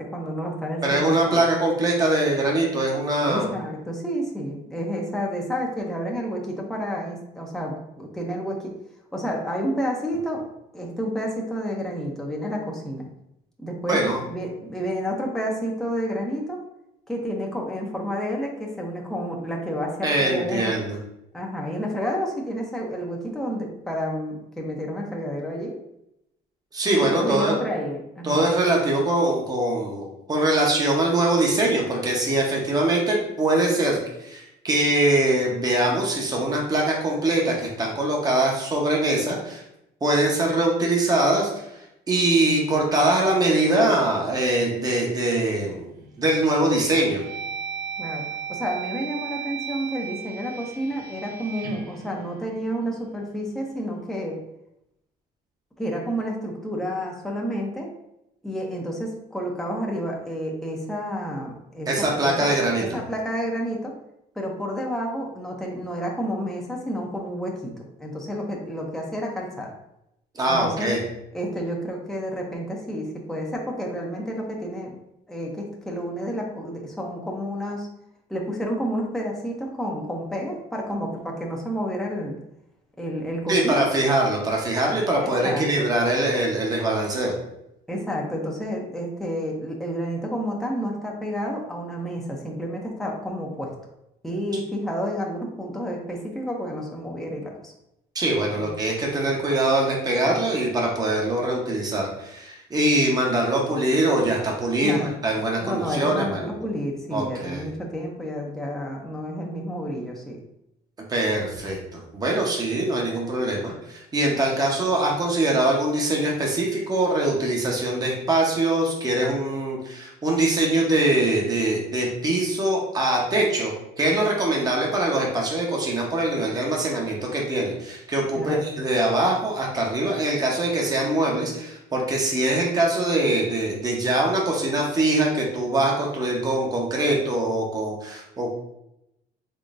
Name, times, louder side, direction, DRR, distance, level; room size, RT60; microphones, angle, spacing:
voice 1, 0.0-1.4 3.3-8.6 9.1-10.4 10.7-13.1 13.6-14.0 14.3-16.6 17.1-20.8 21.3-25.8 26.9-28.4 48.0-54.4 55.8-57.9 58.4-61.9 62.2-62.5 62.8-63.9 64.4-69.7 70.5-70.9 71.3-74.9 75.3-77.9 78.3-82.3 83.0-84.0 85.2-85.9 87.9-93.7 94.2-97.7 98.6-98.7 104.8-105.2 105.6-110.4 128.3-128.6, equal, ahead, -2 dB, 0.7 m, -30 dB
voice 2, 0.8-3.5 13.9-14.2 20.0-21.0 26.7-27.6 28.2-39.6 40.0-41.6 42.1-45.9 46.2-47.2 61.9-62.8 70.3-71.0 83.5-87.3 98.1-106.4 107.1-107.7 111.1-138.5, right 1 dB, 20° right, -1 dB, 1.0 m, -23 dB
sound 1, 45.9-46.4 46.9-53.0, right 7 dB, 65° right, 0.6 m, -35 dB
3.8 x 3.7 x 2.5 m, 0.83 s
cardioid pair, 110°, 17 cm